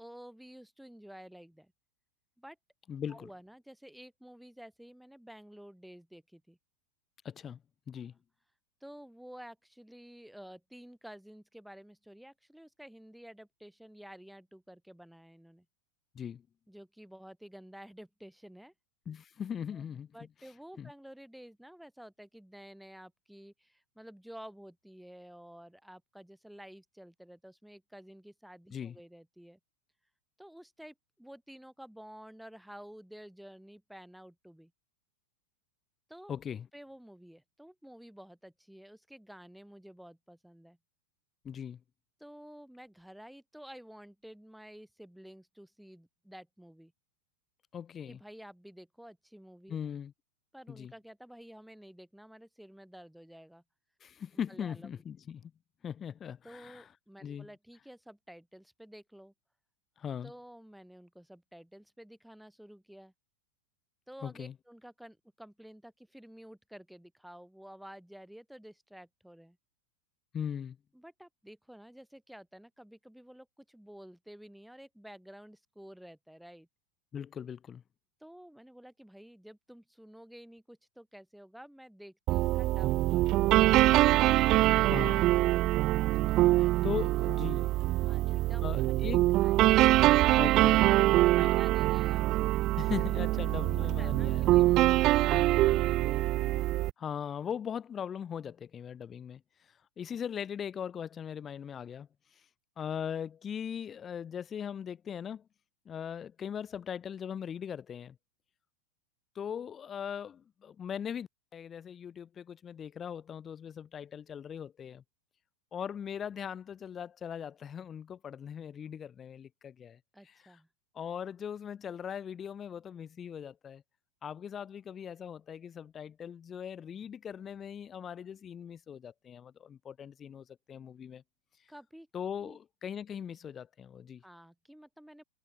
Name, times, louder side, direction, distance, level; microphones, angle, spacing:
voice 1, 0.0-1.7 2.4-2.6 3.1-6.6 8.8-15.6 16.7-18.7 19.7-19.8 20.1-29.6 30.4-34.7 36.1-36.3 36.7-40.8 42.2-46.9 48.1-49.8 50.5-53.6 54.5-55.0 56.4-59.3 60.2-63.1 64.1-69.6 70.9-76.7 78.2-83.5 86.3-86.8 88.0-89.0 89.4-89.7 90.9-92.6 93.7-96.4 100.1-100.2 120.1-120.7 131.7-132.1 132.4-132.6 134.2-135.2, equal, ahead, 6.3 m, -51 dB
voice 2, 2.9-3.3 7.2-7.6 7.9-8.1 16.1-16.4 19.1-20.1 20.8-20.9 28.7-29.0 36.3-36.7 41.4-41.8 47.7-48.2 49.7-50.1 50.7-50.9 54.0-55.5 55.8-56.9 57.2-57.5 60.0-60.3 64.2-64.5 70.3-70.8 77.1-77.8 84.8-85.3 86.8-87.7 88.6-89.5 90.4-91.6 92.8-94.5 95.3-95.5 97.0-99.4 100.0-102.1 102.8-105.5 105.9-108.2 109.4-115.0 115.7-120.0 120.3-120.4 120.9-123.8 124.2-131.2 132.1-134.2, left 8 dB, 25° left, 7.2 m, -40 dB
sound 1, 82.3-96.9, right 17 dB, 35° right, 0.7 m, -24 dB
figure-of-eight pair, 90°, 0 cm